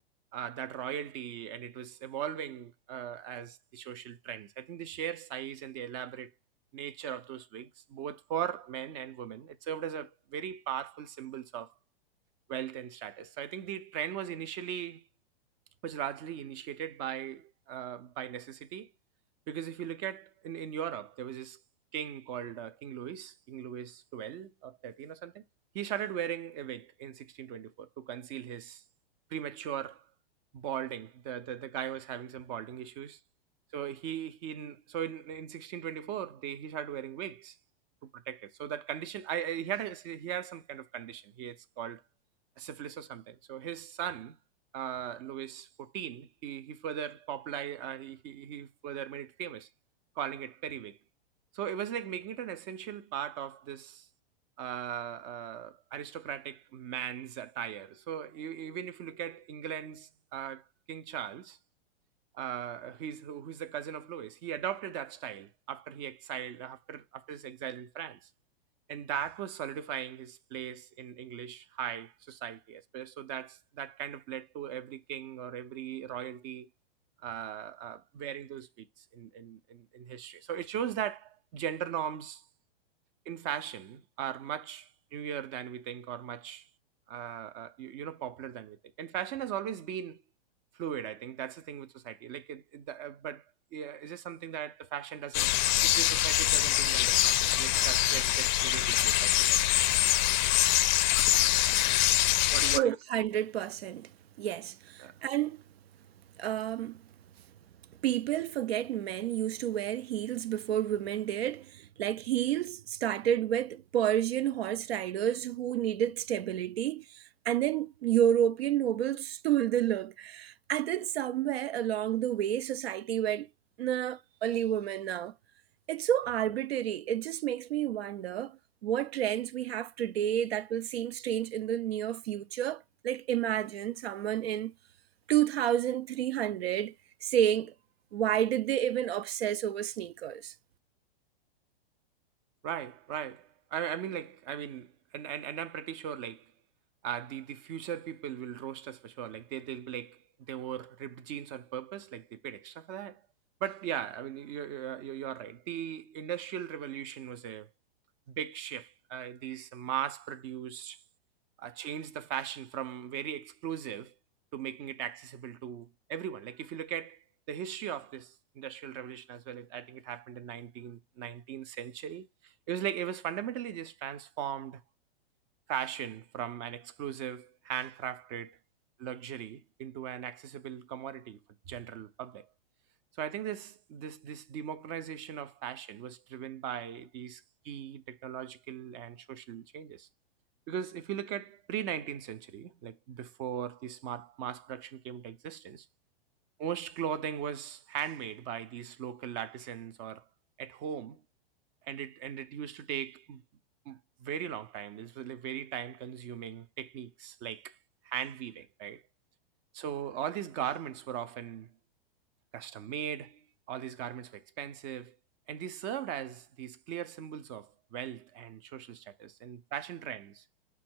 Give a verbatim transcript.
uh, that royalty, and it was evolving uh, as the social trends. I think the sheer size and the elaborate nature of those wigs, both for men and women, it served as a very powerful symbols of wealth and status. So I think the trend was initially was largely initiated by uh, by necessity, because if you look at in, in Europe, there was this king called uh, King Louis, King Louis twelve or thirteen or something. He started wearing a wig in sixteen twenty-four to conceal his premature balding. The, the the guy was having some balding issues, so he he so in, in sixteen twenty-four they he started wearing wigs to protect it. So that condition, I, I he had a, he had some kind of condition. He is called syphilis or something. So his son, uh, Louis fourteen, he, he further popularized, uh, he, he, he further made it famous, calling it periwig. So it was like making it an essential part of this uh, uh, aristocratic man's attire. So you, even if you look at England's uh, King Charles, uh, he's who's the cousin of Louis. He adopted that style after he exiled after after his exile in France, and that was solidifying his place in English high society. Especially, so that's that kind of led to every king or every royalty uh, uh, wearing those wigs in, in in in history. So it shows that gender norms in fashion are much newer than we think, or much uh, uh, you, you know popular than we think. And fashion has always been fluid. I think that's the thing with society. Like, it, it, the, uh, but yeah, is this something that the fashion doesn't? If the society doesn't really understand, like, that's, that's, that's really deeply. What do you Oh, think? one hundred percent. Yes. Yeah. And um, people forget men used to wear heels before women did. Like, heels started with Persian horse riders who needed stability, and then European nobles stole the look. And then somewhere along the way, society went, nah, only women now. It's so arbitrary. It just makes me wonder what trends we have today that will seem strange in the near future. Like, imagine someone in two thousand three hundred saying, why did they even obsess over sneakers? Right, right. I, I mean, like, I mean, and, and, and I'm pretty sure, like, uh, the, the future people will roast us for sure. Like, they, they'll be like, they wore ripped jeans on purpose, like, they paid extra for that. But yeah, I mean, you're, you're, you're right. The Industrial Revolution was a big shift. Uh, these mass produced uh, changed the fashion from very exclusive to making it accessible to everyone. Like, if you look at the history of this industrial revolution as well, it, I think it happened in nineteen nineteenth century. It was like it was fundamentally just transformed fashion from an exclusive handcrafted luxury into an accessible commodity for the general public. So I think this this this democratization of fashion was driven by these key technological and social changes. Because if you look at pre nineteenth century, like before the smart mass production came into existence, most clothing was handmade by these local artisans or at home, and it and it used to take m- very long time. This was like very time consuming techniques like hand weaving, right? So all these garments were often custom made. All these garments were expensive, and these served as these clear symbols of wealth and social status. And fashion trends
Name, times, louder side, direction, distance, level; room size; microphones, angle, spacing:
voice 1, 0.3-6.3 6.7-11.7 12.5-15.0 15.8-18.9 19.5-21.6 21.9-25.4 25.7-28.8 29.3-30.0 30.5-33.2 33.7-37.6 38.0-42.0 42.6-44.4 44.7-49.7 50.2-51.0 51.5-54.1 54.6-61.6 62.3-68.3 68.9-76.7 77.2-82.4 83.3-86.7 87.1-90.2 90.7-93.4 93.7-95.5 95.8-99.6 102.5-102.9 105.0-105.1 142.6-146.5 147.0-153.2 153.6-157.7 158.3-161.0 161.6-164.1 164.5-174.8 175.7-178.6 179.0-181.4 181.7-182.5 183.2-190.1 190.7-195.9 196.6-200.2 200.6-201.2 201.8-203.4 203.9-207.8 208.0-209.0 209.7-211.7 212.5-215.2 215.5-220.4, right 10 dB, 25° right, 0.3 m, -39 dB
sound 1, 95.3-102.8, left 13 dB, 50° left, 0.4 m, -25 dB
voice 2, 102.7-104.1 104.4-105.6 106.4-107.0 108.0-123.5 123.8-125.3 125.9-134.7 135.3-136.9 137.2-137.7 138.1-140.5, right 11 dB, 85° right, 0.5 m, -30 dB
5.3 x 2.3 x 4.5 m
hypercardioid pair, 135°, 30 cm